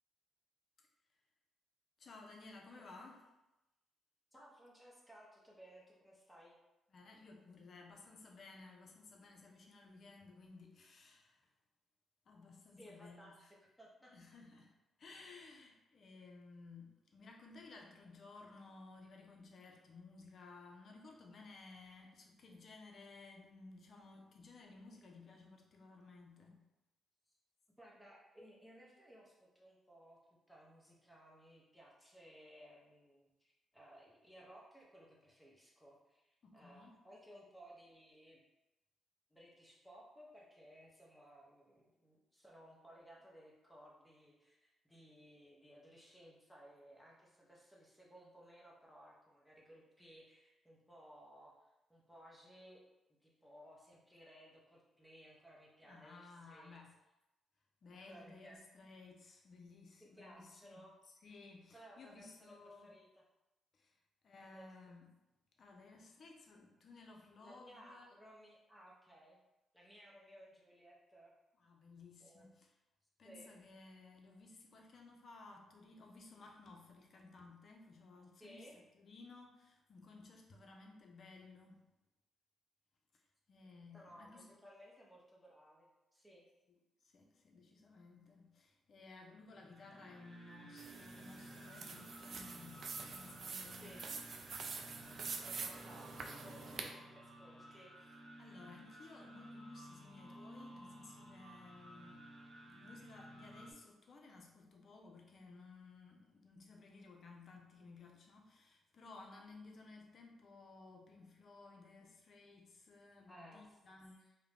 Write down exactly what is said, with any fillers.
Ciao Daniela, come va? Ciao Francesca, tutto bene? Tu come stai? Bene, io pure, dai, abbastanza bene, abbastanza bene, si avvicina il weekend, quindi Sì, abbastanza è bene. fantastico. Ehm, mi raccontavi l'altro giorno di vari concerti, musica, non ricordo bene su che genere, diciamo, che genere di musica ti piace particolarmente. Guarda, in in realtà io ascolto un po' tutta la musica, mi piace mm, eh, il rock è quello che preferisco. Eh, Ok. anche un po' di British pop perché insomma mm, sono un po' legata a dei ricordi di, di adolescenza e anche se adesso li seguo un po' meno, però ecco, magari gruppi un po', un po' âgé, tipo Simply Red o Coldplay, ancora mi piace, Dire Ah, Straits, beh. Belli, ancora mi Dire piace. Straits, Ti bellissimi, bravissimi. piacciono? Sì, Qual è la io ho tua canzone visto preferita? ehm, allora, Dire Straits, Tunnel of La mia Love. Romy, ah ok, la mia Romeo e Juliet. Ah, bellissime. Eh, Pensa sì, che li ho visti qualche anno fa a Torino, ho visto Mark Knopfler, il cantante, faceva il solista a sì, Torino, un concerto veramente bello. Eh, sono anche se- musicalmente molto bravi. Sì, Sì, sì, sì, decisamente. E lui con la chitarra è un mostro, un mostro veramente senza... sì. E cosa, che cosa ti ascolti? Allora, anch'io ho molti gusti simili ai tuoi, nel senso che mm, musica di adesso attuale ne ascolto poco perché non, non ti saprei dire quei cantanti che mi piacciono, però andando indietro nel tempo, Pink Floyd, Straits, Bob Eh, Dylan,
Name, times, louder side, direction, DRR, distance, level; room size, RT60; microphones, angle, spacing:
voice 1, 2.0-3.2 6.9-11.5 12.3-13.5 14.1-14.7 15.0-26.6 36.4-36.9 55.8-56.9 57.8-62.9 63.7-64.0 64.2-65.1 65.6-68.2 71.5-72.7 73.2-81.8 83.5-84.5 86.7-86.8 87.0-94.1 98.4-102.2 102.6-114.4, left 3 dB, 55° left, 1 dB, 0.5 m, -57 dB
voice 2, 4.3-6.6 12.8-13.3 13.6-14.1 27.8-30.2 30.5-38.4 39.3-52.8 53.2-56.8 57.9-58.6 60.0-61.0 61.7-63.2 64.4-64.7 67.4-69.4 69.7-71.3 72.2-72.5 73.2-73.5 78.4-78.8 83.6-86.5 93.8-94.1 95.4-98.0 113.3-113.8, equal, 5° left, -4 dB, 0.8 m, -60 dB
sound 1, 89.5-103.7, equal, 35° right, 0.7 m, -55 dB
sound 2, 90.8-96.9, right 4 dB, 60° right, 0.3 m, -46 dB
2.3 x 2.1 x 3.3 m, 0.96 s
supercardioid pair, 50°, 0 cm